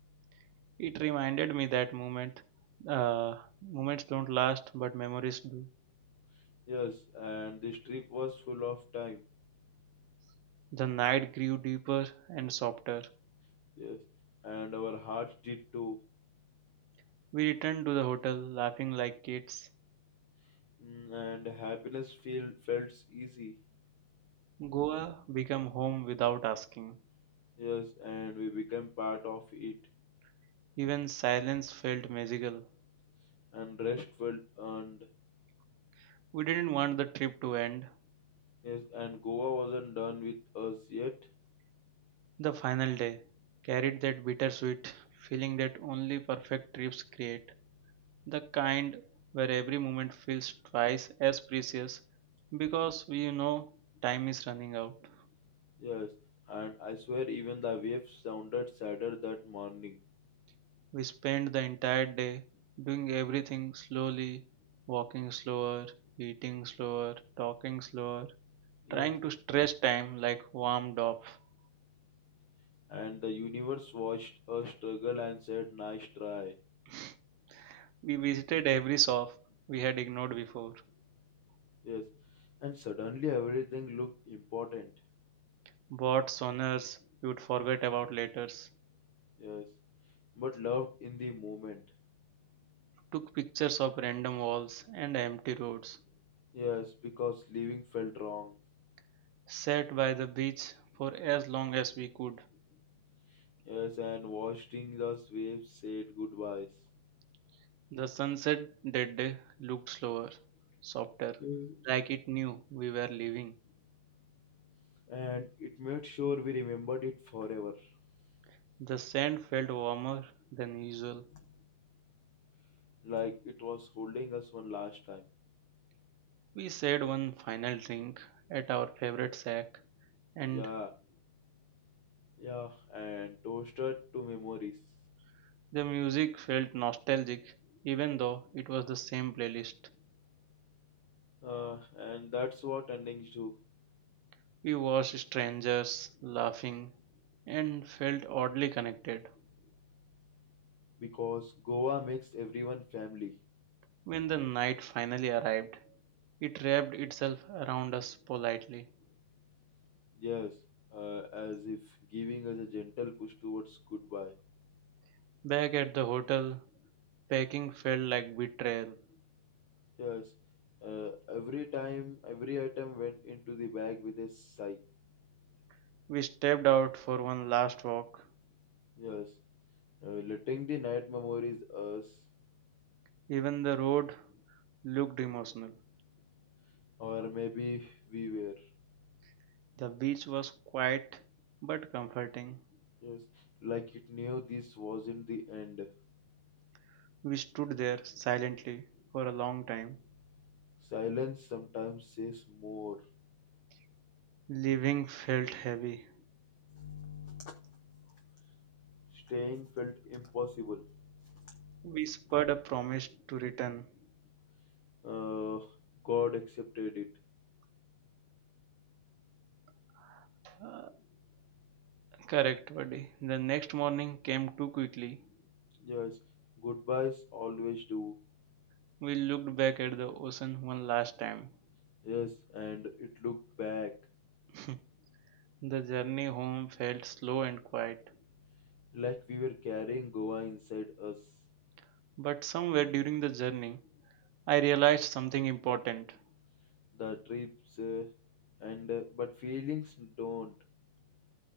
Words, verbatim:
It reminded me that moment, uh, moments don't last, but memories do. Yes, and this trip was full of time. The night grew deeper and softer. Yes, and our hearts did too. We returned to the hotel laughing like kids. Mm, and happiness feel, felt easy. Goa became home without asking. Yes, and we became part of it. Even silence felt magical. And rest felt earned. We didn't want the trip to end. Yes, and Goa wasn't done with us yet. The final day carried that bittersweet feeling that only perfect trips create. The kind where every moment feels twice as precious because we know time is running out. Yes, and I swear even the waves sounded sadder that morning. We spent the entire day doing everything slowly, walking slower, eating slower, talking slower, Yes, trying to stretch time like warmed off. and the universe watched us struggle and said, "Nice try." We visited every shop we had ignored before. Yes, and suddenly everything looked important. Bought sonars we would forget about later. Yes, but loved in the moment. Took pictures of random walls and empty roads. Yes, because leaving felt wrong. Sat by the beach for as long as we could. Yes, and watching the waves said goodbyes. The sunset that day looked slower, softer, Mm. like it knew we were leaving. And it made sure we remembered it forever. The sand felt warmer than usual. Like it was holding us one last time. We said one final drink at our favorite shack and Yeah, yeah, and toasted to memories. the music felt nostalgic even though it was the same playlist. Uh, and that's what endings do. We watched strangers laughing and felt oddly connected. Because Goa makes everyone family. When the night finally arrived, it wrapped itself around us politely. Yes, uh, as if giving us a gentle push towards goodbye. Back at the hotel, packing felt like betrayal. Yes, uh, every time, every item went into the bag with a sigh. We stepped out for one last walk. Yes, uh, letting the night memories us. Even the road looked emotional. Or maybe we were. The beach was quiet but comforting. Yes, like it knew this wasn't the end. We stood there silently for a long time, Silence sometimes says more. leaving felt heavy. Staying felt impossible. We spurred a promise to return. Uh, God accepted it. Uh, Correct, buddy. The next morning came too quickly. Yes, goodbyes always do. We looked back at the ocean one last time. Yes, and it looked back The journey home felt slow and quiet. like we were carrying Goa inside us. But somewhere during the journey, I realized something important. The trips, uh, and uh, but feelings don't.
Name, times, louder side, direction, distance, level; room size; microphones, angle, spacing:
voice 1, 0.8-2.3 2.8-5.7 10.7-13.1 17.3-19.7 24.6-27.0 30.8-32.6 36.3-37.9 42.4-43.2 43.6-47.4 48.3-49.0 49.3-52.0 52.5-53.7 54.0-55.2 60.9-62.4 62.8-64.4 64.9-68.3 68.9-71.4 76.9-77.1 77.5-79.4 79.7-80.7 85.9-88.7 93.1-96.0 99.5-102.5 107.9-110.4 110.8-111.4 111.9-113.5 118.8-121.2 126.6-129.7 130.4-130.7 135.7-137.5 137.8-139.7 144.6-146.9 147.5-149.2 154.1-155.8 156.4-158.8 165.4-166.6 167.3-169.0 176.1-178.2 183.3-184.3 184.8-185.7 189.8-191.2 191.6-192.6 197.2-198.9 199.1-200.0 204.5-206.1 211.8-213.9 220.0-220.9 222.2-225.2 229.0-231.5 234.5-234.8 235.6-238.0 242.2-243.8 244.5-246.2, right 12 dB, 85° right, 2.5 m, -33 dB
voice 2, 6.7-9.2 13.8-14.0 14.4-16.0 20.8-23.5 27.6-29.7 33.5-35.0 38.6-41.1 55.8-56.1 56.5-60.0 68.9-69.1 72.9-76.5 81.8-82.0 82.6-84.9 89.4-89.6 90.4-91.8 96.5-98.5 103.7-106.7 111.4-111.7 115.1-117.7 123.0-125.2 130.5-130.9 132.4-134.7 141.4-143.5 151.0-153.3 160.2-160.5 160.9-161.8 162.1-164.3 170.0-170.3 170.8-174.8 179.0-179.3 180.0-182.1 187.0-188.5 193.0-193.2 193.6-193.8 194.1-195.9 200.9-203.0 206.7-207.5 209.3-210.8 215.0-215.7 216.0-217.0 225.8-226.2 226.6-228.1 232.0-233.9 238.9-241.1 247.0-247.5 247.8-248.1 248.6-250.5, left 6 dB, 90° left, 1.2 m, -38 dB
14.0 x 8.0 x 2.7 m
omnidirectional pair, 3.8 m